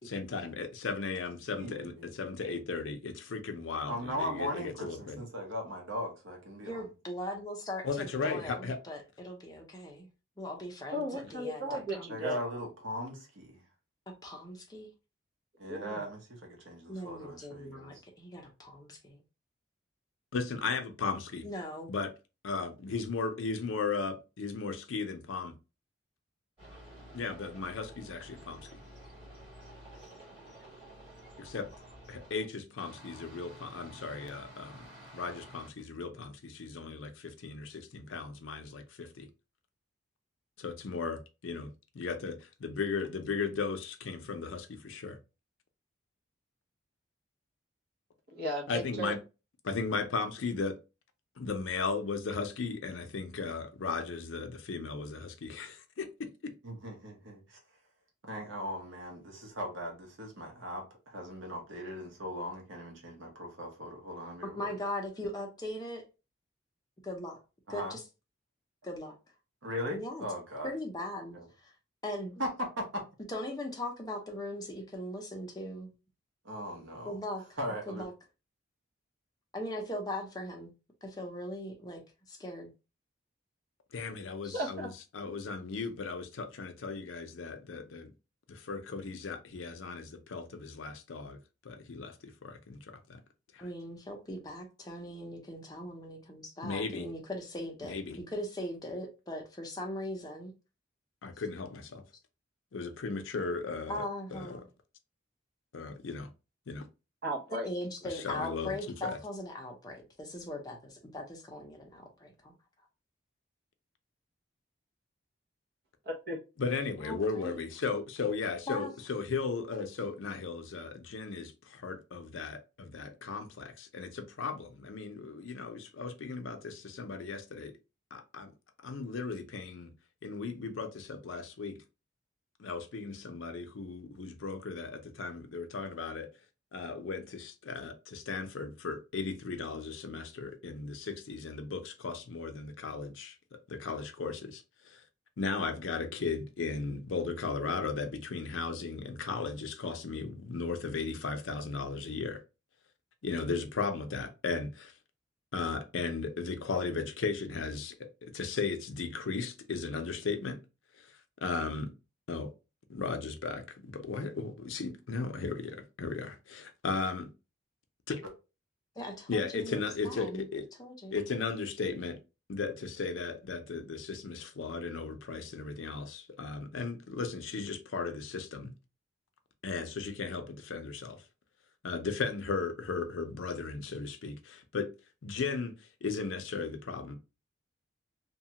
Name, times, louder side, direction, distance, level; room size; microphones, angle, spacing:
voice 1, 0.0-5.2 7.8-8.8 20.3-21.5 21.9-22.1 22.4-25.5 27.1-28.8 31.4-31.7 32.1-34.9 35.1-39.3 40.6-41.7 41.9-45.2 48.7-49.2 49.6-50.8 51.4-56.5 83.9-88.1 88.5-91.4 91.6-93.2 93.5-93.7 96.6-97.1 97.8-98.2 101.2-102.0 102.7-104.1 104.3-104.6 105.7-106.3 106.7-106.8 108.0-108.7 109.0-109.2 116.6-127.7 128.1-128.5 128.8-129.9 130.2-131.8 132.6-136.3 136.7-145.0 145.4-152.4 153.2-154.9 155.5-160.6 161.0-161.1 161.4-161.9 162.3-162.5 162.9-167.3 169.3-170.7 171.1-172.2 172.5-178.7 179.6-181.2 181.8-184.9 185.2-185.7 186.0-187.1, left 4 dB, 80° left, 0.5 m, -36 dB
voice 2, 1.6-2.1 3.9-6.8 12.1-13.6 15.6-17.9 56.6-57.6 58.2-64.7 67.7-67.9 69.6-70.7 71.3-71.4 72.4-73.0 76.4-77.2 77.6-78.0, equal, 75° right, 0.9 m, -39 dB
voice 3, 6.6-10.1 10.4-12.2 14.1-14.9 16.9-19.2 21.4-21.9 64.4-66.0 67.0-67.4 67.7-68.0 68.8-69.1 69.9-70.2 70.6-71.4 72.0-72.4 73.3-75.9 77.0-77.6 77.9-78.1 79.5-80.7 81.0-82.7 84.4-84.7 93.6-100.5 103.9-104.6 107.5-112.5 117.0-117.6 118.7-118.9 169.0-170.5 170.8-171.2, left 1 dB, 20° left, 0.6 m, -40 dB
voice 4, 10.9-12.4 15.7-16.0 48.3-49.1 84.5-84.9 107.2-107.7 116.1-116.4, equal, 50° right, 0.9 m, -35 dB
sound 1, 26.6-32.4 32.8-35.7, right 1 dB, 25° right, 1.7 m, -51 dB
2.8 x 2.3 x 2.8 m
head